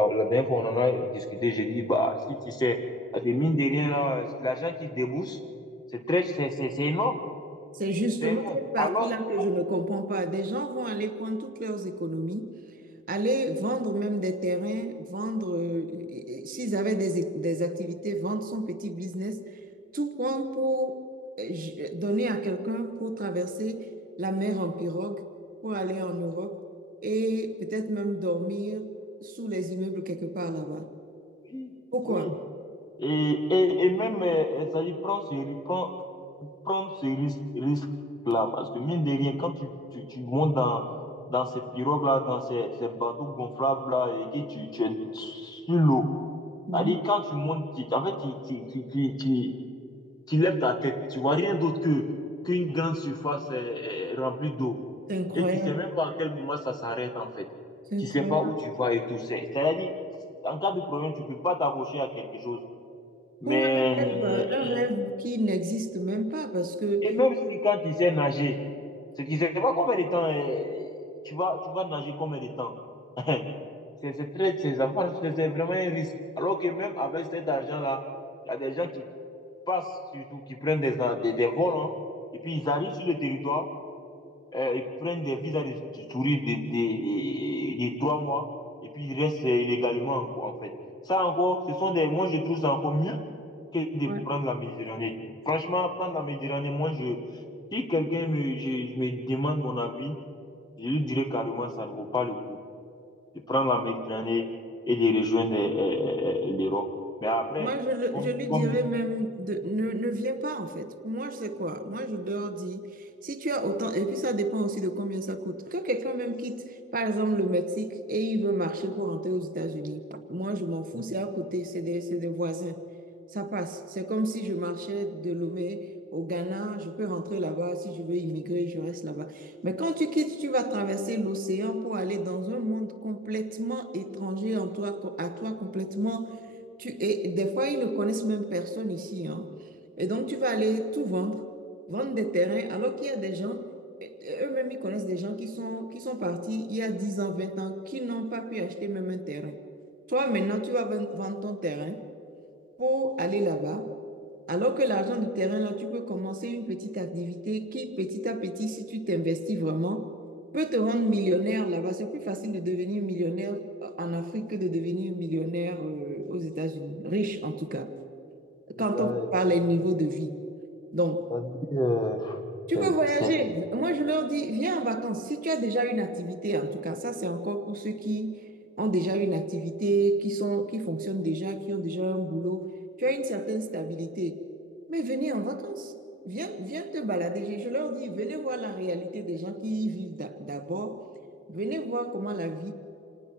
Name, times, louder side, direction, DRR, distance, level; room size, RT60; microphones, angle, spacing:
voice 1, 0.0-2.8 3.1-5.4 6.1-7.2 8.2-9.1 31.4-31.7 32.1-32.3 33.0-35.9 36.4-37.9 38.3-39.7 39.9-40.8 41.3-46.1 46.7-49.5 50.3-52.0 52.4-54.8 55.3-57.5 58.0-59.9 60.4-62.6 63.4-64.8 67.0-68.6 69.2-70.9 71.2-72.7 73.2-73.4 74.0-76.1 76.4-78.0 78.5-79.0 79.7-81.9 82.4-83.7 84.5-88.4 88.8-90.7 91.1-93.2 93.7-95.1 95.4-97.2 97.7-100.2 100.8-102.6 103.5-104.5 104.9-106.9 107.2-107.7 108.1-108.8 168.8-169.3 171.3-171.4 171.7-172.4 172.7-172.9 173.2-173.3, left 1 dB, 20° left, 6 dB, 1.3 m, -27 dB
voice 2, 7.7-12.5 13.1-19.4 19.9-21.0 21.4-23.9 24.2-25.2 25.6-26.6 27.0-28.9 29.2-30.9 31.9-32.3 46.7-46.9 55.1-55.8 57.9-58.5 63.5-63.7 64.0-67.1 94.1-94.2 107.6-122.8 123.3-136.4 136.8-139.5 140.0-141.4 141.9-143.7 144.0-149.6 150.1-152.0 152.8-153.9 154.5-160.1 160.5-168.0 168.7-170.3 170.9-171.2 172.7-178.4 178.8-182.7 183.0-184.4 184.9-185.9 186.2-191.0 191.5-192.7, right 1 dB, 45° right, 9 dB, 1.1 m, -29 dB
27.0 x 19.0 x 6.1 m, 2.8 s
head